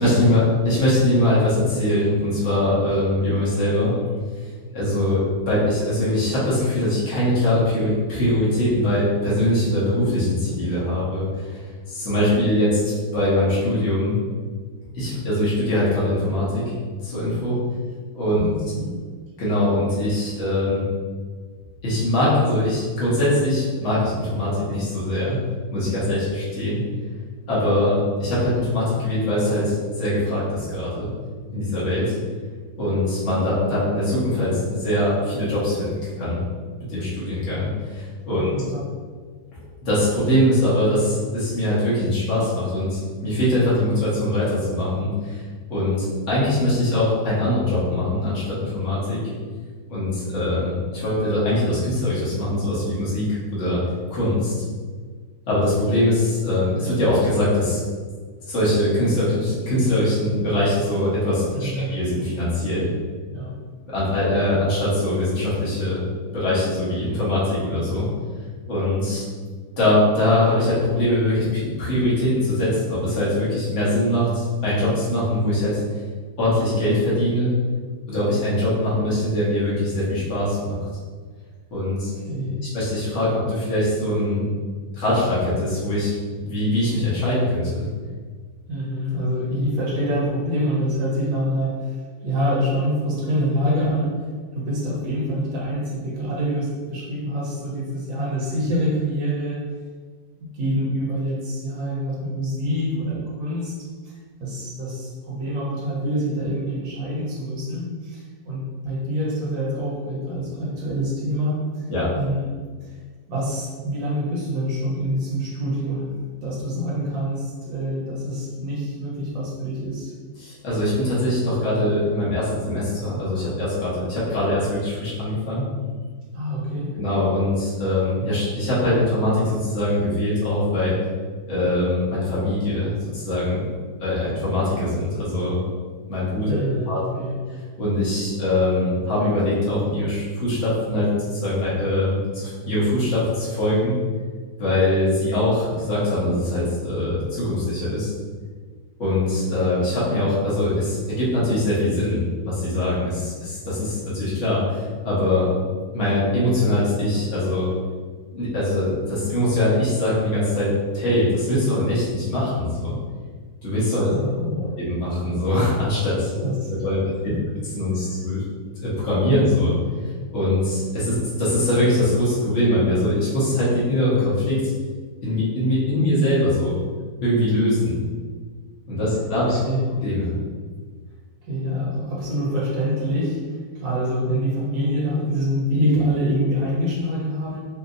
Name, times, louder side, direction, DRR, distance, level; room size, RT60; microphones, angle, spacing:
voice 1, 0.0-3.9 4.7-11.6 11.9-14.2 14.9-16.6 17.0-17.6 18.1-18.4 19.4-20.8 21.8-25.4 25.7-26.8 27.5-31.1 31.5-32.1 32.8-35.9 36.2-36.4 36.9-38.5 39.8-45.4 45.7-49.2 49.9-53.8 54.1-54.5 55.5-57.8 58.5-62.9 63.9-66.0 66.3-68.1 68.7-69.2 69.8-75.8 76.4-77.5 78.1-80.8 81.7-82.1 82.7-84.5 84.9-86.1 86.4-87.9 111.9-112.1 120.4-125.7 126.9-130.9 131.5-133.6 134.0-135.6 136.1-136.6 136.9-137.0 137.8-144.0 144.6-148.1 149.0-155.5 155.9-157.7 158.3-160.7 160.9-163.0 163.6-164.1 164.8-166.3 166.8-167.0 167.7-168.4 168.8-169.7 170.3-174.6 175.2-176.8 177.2-178.0 178.9-179.6 180.0-180.4, left 1 dB, 45° left, -9 dB, 1.5 m, -22 dB
voice 2, 18.4-18.9 38.3-38.9 61.5-62.0 63.3-63.5 82.3-82.6 88.7-92.0 92.2-94.1 94.5-99.6 100.5-103.7 104.0-104.1 104.4-111.8 112.1-112.4 113.3-116.1 116.4-120.1 126.3-126.9 136.5-137.4 164.1-164.7 166.4-166.7 179.6-179.9 181.4-183.4 183.8-187.6, equal, 80° right, -6 dB, 1.7 m, -25 dB
4.7 x 2.6 x 2.6 m, 1.5 s
omnidirectional pair, 2.0 m